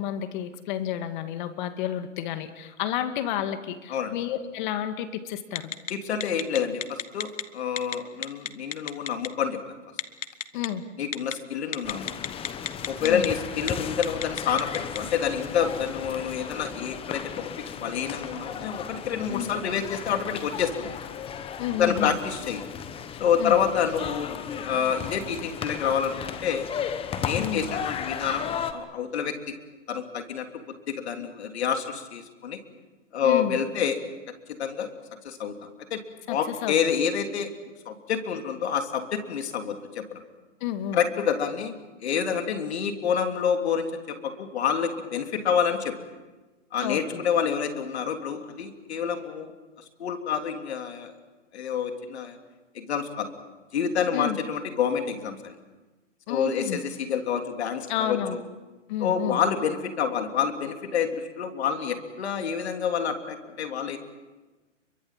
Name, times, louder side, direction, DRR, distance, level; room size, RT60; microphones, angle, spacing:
voice 1, 0.0-5.7 10.5-10.8 13.0-13.3 19.3-19.5 21.6-22.2 23.4-23.6 27.4-27.6 33.2-33.6 36.3-36.7 40.6-41.0 46.8-47.2 54.1-54.4 56.3-56.8 57.9-58.4 58.9-59.4, left 10 dB, 40° left, 9 dB, 2.2 m, -30 dB
Telephone, 5.6-5.9 6.2-7.4 7.8-7.9 8.2-9.3 10.0-10.7 11.1-11.3 11.7-13.3 13.6-13.7 14.0-15.0, left 8 dB, 75° left, 1.6 m, -30 dB
voice 2, 5.9-9.8 11.0-12.1 12.9-21.0 21.8-22.6 23.2-26.7 27.2-29.5 29.9-32.6 33.1-34.0 34.6-34.9 35.2-36.0 36.3-37.5 37.8-40.2 40.9-41.8 42.0-46.0 46.7-49.5 50.0-51.1 51.5-52.4 52.7-53.3 53.7-55.6 56.3-58.4 59.0-64.0, left 7 dB, 55° left, 6 dB, 3.4 m, -28 dB
sound 1, 11.8-28.7, left 8 dB, 15° left, 1.3 m, -35 dB
29.0 x 23.5 x 7.5 m, 1.2 s
hypercardioid pair, 135°, 38 cm